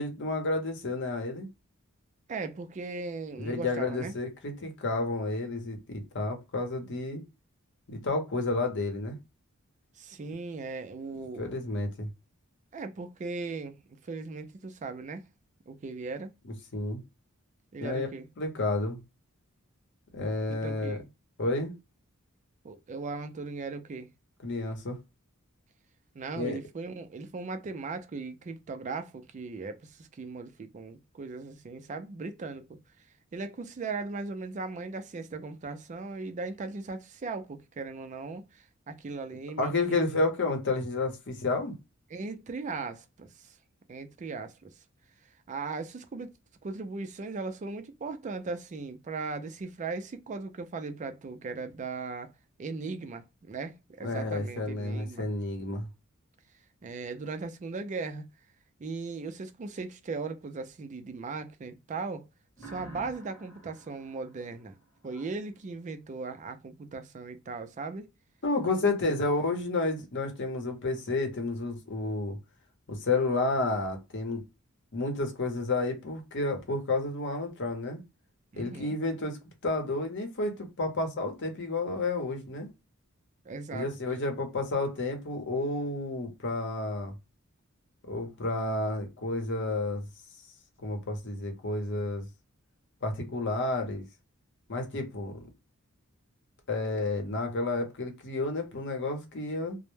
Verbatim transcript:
A gente não agradeceu, né, a ele. É, porque Em não vez de gostava, né? agradecer, criticavam eles e, e tal, por causa de, de tal coisa lá dele, né? Sim, é o. Infelizmente, É, porque, infelizmente, tu sabe, né? O que ele era. sim. Ele E era aí o é quê? complicado. Então, o É... quê? Oi? O o Alan Turing era o quê? Criança. E Não, ele aí, foi um, ele foi um matemático e criptógrafo, que é pessoas que modificam coisas assim, sabe? Britânico. Ele é considerado mais ou menos a mãe da ciência da computação e da inteligência artificial, porque querendo ou não, aquilo ali meio aquele que ele que fez é o quê? Uma inteligência artificial? entre aspas, entre aspas. As suas contri- contribuições, elas foram muito importantes, assim, para decifrar esse código que eu falei para tu, que era da Enigma, né? É, esse é Exatamente, mesmo, esse Enigma. enigma. É, durante a Segunda Guerra. E os seus conceitos teóricos assim de, de máquina e tal são a base da computação moderna. Foi ele que inventou a, a computação e tal, sabe? Não, com certeza. Hoje nós, nós temos o P C, temos os- o, o celular, temos muitas coisas aí porque, por causa do Alan Turing, né? Ele que Uhum, inventou esse computador e nem foi para passar o tempo igual é hoje, né? Hoje, exato. assim, hoje é para passar o tempo ou para ou para coisas, como eu posso dizer, coisas particulares. Mas, tipo, é, naquela época ele criou, né, para um negócio que ia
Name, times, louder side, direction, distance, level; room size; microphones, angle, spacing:
voice 1, 0.0-1.5 3.4-7.2 7.9-9.2 11.4-12.1 16.7-17.0 17.8-18.1 18.4-19.0 20.1-21.0 21.4-21.8 24.4-25.0 26.3-26.6 39.6-41.8 54.0-55.9 68.4-72.4 72.9-74.4 74.9-78.0 78.6-79.4 79.6-82.7 83.7-87.1 88.1-90.0 90.8-92.3 93.0-94.0 94.7-95.4 96.7-99.8, left 2 dB, 55° left, 0.8 m, -31 dB
voice 2, 2.3-4.1 10.0-11.4 12.7-15.2 15.7-16.3 17.7-18.3 20.5-21.1 22.6-24.1 26.1-32.7 33.3-40.1 42.1-43.6 43.9-44.7 45.5-46.4 46.6-52.3 52.6-55.3 56.8-58.2 58.8-62.3 62.6-64.8 65.0-68.1 78.5-79.0 83.4-83.9, right 4 dB, 35° right, 0.4 m, -38 dB
sound 1, 62.6-65.2, right 2 dB, 15° left, 0.8 m, -50 dB
2.1 x 2.0 x 3.0 m
head